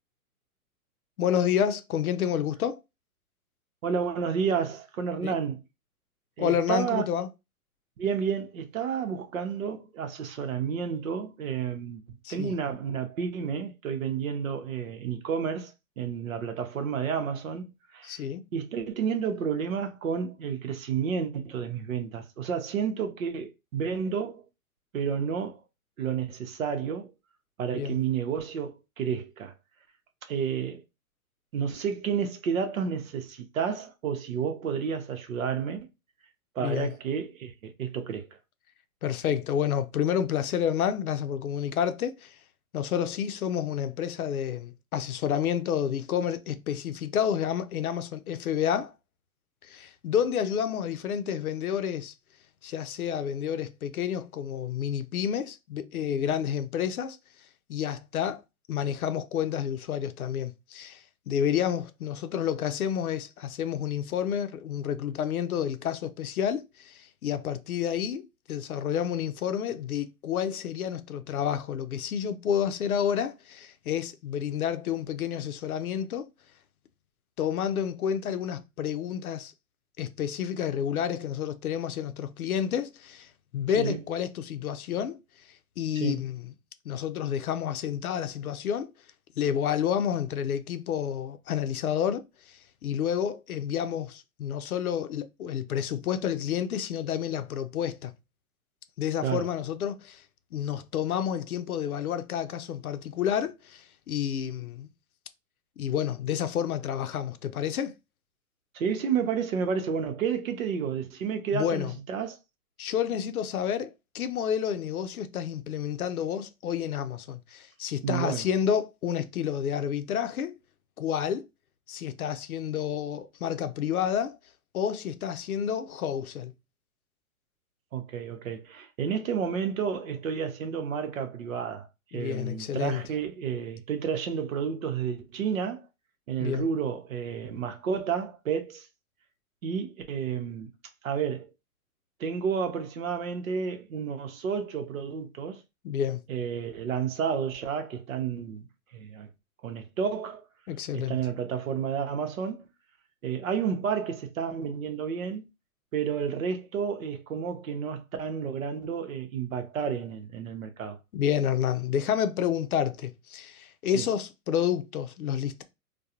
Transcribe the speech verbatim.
Buenos días, ¿con quién tengo el gusto? Hola, buenos días, con Sí. Hernán. Eh, Hola Hernán, ¿cómo te Estaba va? bien, bien, estaba buscando asesoramiento. em, tengo Sí, una, una pyme, estoy vendiendo eh, en e-commerce en la plataforma de Amazon sí, y estoy teniendo problemas con el crecimiento de mis ventas. O sea, siento que vendo, pero no lo necesario para que bien. mi negocio crezca. Eh, no sé qué, nes- qué datos necesitas o si vos podrías ayudarme Bien, para que eh, esto crezca. perfecto. Bueno, primero un placer Hernán, gracias por comunicarte. Nosotros sí somos una empresa de asesoramiento de e-commerce especificados de Ama- en Amazon F B A, donde ayudamos a diferentes vendedores, ya sea vendedores pequeños como mini pymes, ve- eh, grandes empresas y hasta manejamos cuentas de usuarios también. Deberíamos, nosotros lo que hacemos es, hacemos un informe, un reclutamiento del caso especial y a partir de ahí desarrollamos un informe de cuál sería nuestro trabajo. Lo que sí yo puedo hacer ahora es brindarte un pequeño asesoramiento tomando en cuenta algunas preguntas específicas y regulares que nosotros tenemos hacia nuestros clientes, ver Sí, cuál es tu situación y sí, mm, nosotros dejamos asentada la situación, le evaluamos entre el equipo analizador y luego enviamos no solo la- el presupuesto al cliente, sino también la propuesta. De esa forma claro. nosotros nos tomamos el tiempo de evaluar cada caso en particular y, mm, y bueno, de esa forma trabajamos, ¿te parece? Sí, sí, me parece, me parece. Bueno, ¿qué, qué te digo? Decime qué datos Bueno, necesitas. yo necesito saber qué modelo de negocio estás implementando vos hoy en Amazon. Si estás Bueno, haciendo un estilo de arbitraje, ¿cuál? Si estás haciendo marca privada o si estás haciendo wholesale. ok, ok. En este momento estoy haciendo marca privada. Bien, Em, excelente. traje, eh, estoy trayendo productos de China en el Bien, rubro eh, mascota, pets. Y, em, a ver, tengo aproximadamente unos ocho productos bien, eh, lanzados ya que están eh, con stock, están en excelente. la plataforma de Amazon. Eh, hay un par que se están vendiendo bien, pero el resto es como que no están logrando eh, impactar en el, en el mercado. Bien, Hernán. Déjame preguntarte, Sí. ¿esos productos los list-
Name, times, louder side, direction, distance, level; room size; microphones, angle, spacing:
voice 1, 1.2-2.8 5.2-5.4 6.4-7.3 12.2-12.5 18.0-18.4 27.7-28.0 36.6-36.9 39.0-42.4 42.7-48.9 49.7-52.1 52.6-57.2 57.7-58.4 58.7-76.3 77.4-79.5 80.0-85.2 85.8-86.5 86.9-88.9 89.4-98.1 99.0-100.2 100.5-104.9 105.8-107.9 111.5-111.9 112.8-120.5 121.0-121.4 121.9-124.4 124.7-126.5 132.1-133.0 136.4-136.6 145.8-146.2 150.7-151.2 161.1-165.6, left 9 dB, 80° left, 0.6 m, -29 dB
voice 2, 3.8-5.6 6.4-7.0 8.0-18.2 18.5-24.5 24.9-25.6 26.0-27.1 27.6-29.5 30.3-30.8 31.5-35.9 36.5-38.3 83.8-84.0 86.0-86.2 99.2-99.5 108.7-112.4 118.0-118.4 127.9-131.9 132.1-135.8 136.3-138.9 139.6-140.7 141.0-141.5 142.2-145.6 146.3-148.7 148.9-149.3 149.6-150.4 150.9-152.7 153.2-155.4 155.9-161.0 163.9-164.0, right 7 dB, 70° right, 0.8 m, -31 dB
2.3 x 2.2 x 2.8 m
hypercardioid pair, 120°, 43 cm